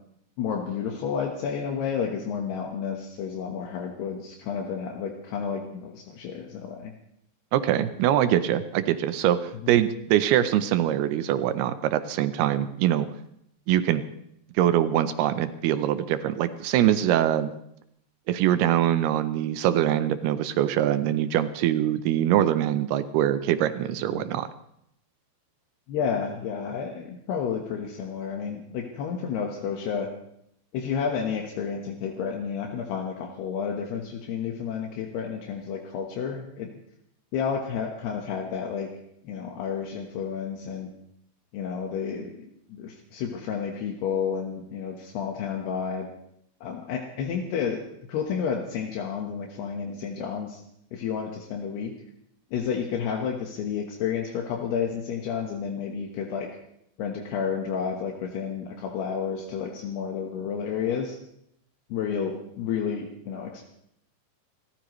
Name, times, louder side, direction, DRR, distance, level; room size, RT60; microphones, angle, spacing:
voice 1, 0.4-6.9 9.6-9.7 24.1-24.2 25.9-30.1 30.7-36.7 37.3-38.9 39.2-40.9 41.5-42.4 42.7-46.1 46.6-47.8 48.1-50.6 50.9-51.9 52.5-56.5 57.0-61.2 61.9-63.6, left 7 dB, 75° left, 2 dB, 3.2 m, -31 dB
voice 2, 7.5-13.1 13.7-14.0 14.6-17.5 18.3-24.5, right 11 dB, 80° right, 12 dB, 2.5 m, -23 dB
28.0 x 14.0 x 3.1 m, 0.73 s
omnidirectional pair, 5.0 m